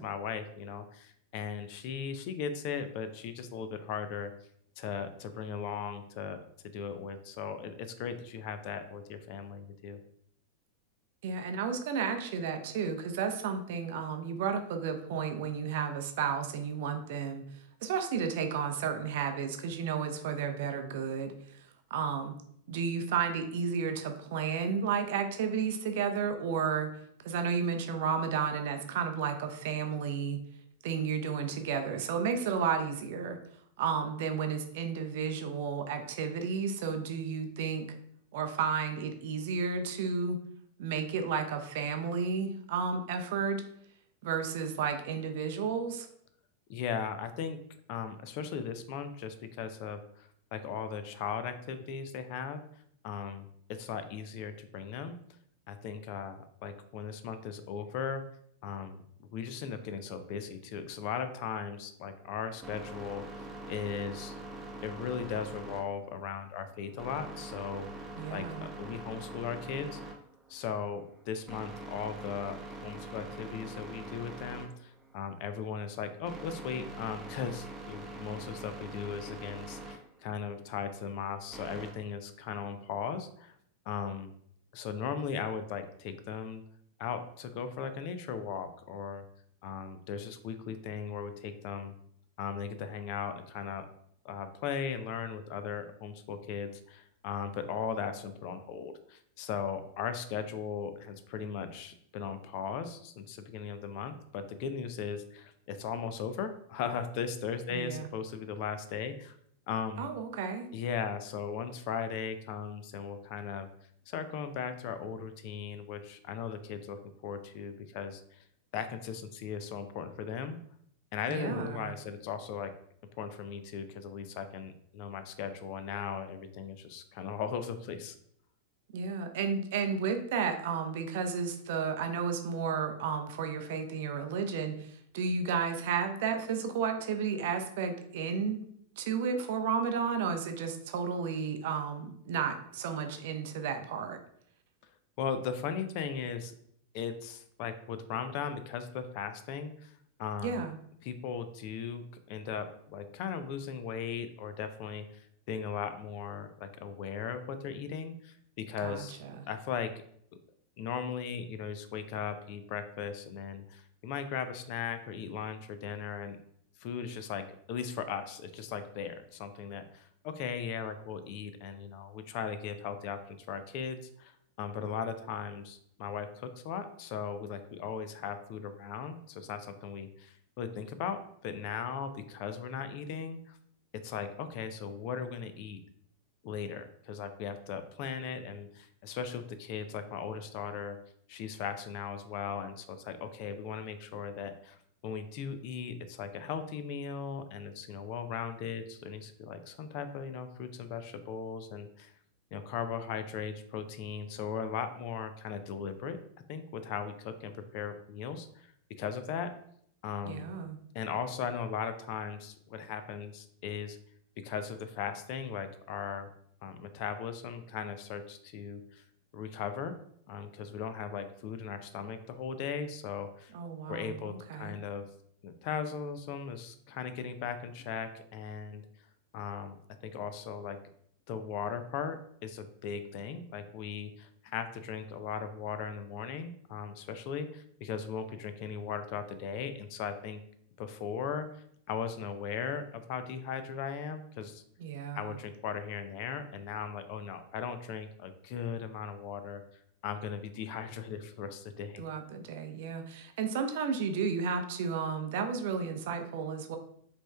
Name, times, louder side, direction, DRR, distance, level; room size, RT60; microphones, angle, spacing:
voice 1, 0.0-4.3 4.8-6.4 6.6-10.0 46.7-47.6 47.9-52.6 53.0-55.2 55.7-58.2 58.6-64.4 64.8-67.9 68.3-68.5 68.8-70.2 70.5-72.6 72.8-83.5 83.9-84.3 84.7-86.6 87.0-89.2 89.6-91.9 92.4-93.9 94.2-109.4 109.7-110.1 110.7-113.7 114.1-118.4 118.7-120.6 121.1-122.7 123.2-128.2 145.2-146.5 146.9-150.6 151.0-159.9 160.8-166.4 166.8-183.6 184.0-185.8 186.4-191.0 191.3-194.8 195.0-202.1 202.5-206.2 206.5-209.5 210.0-210.5 210.9-214.0 214.4-216.3 216.6-219.0 219.3-219.9 220.3-223.5 223.9-225.1 225.4-228.8 229.3-229.8 230.0-230.8 231.3-240.4 240.8-244.6 245.1-249.6 250.0-252.0, left 7 dB, 45° left, 10 dB, 0.4 m, -38 dB
voice 2, 11.2-17.4 17.8-21.6 21.9-22.3 22.7-26.9 27.2-30.4 30.8-33.4 33.8-37.9 38.3-40.4 40.8-43.6 44.2-46.1 68.2-68.7 107.7-108.1 110.0-110.7 121.3-121.9 128.9-138.6 139.0-144.2 150.4-150.8 158.8-159.4 210.2-210.8 223.5-224.7 244.8-245.4 252.0-256.8, right 6 dB, 55° right, 6 dB, 0.5 m, -32 dB
sound 1, 62.0-81.9, right 2 dB, 15° right, 0.7 m, -45 dB
4.9 x 3.4 x 2.3 m, 0.68 s
figure-of-eight pair, 90°, 0 cm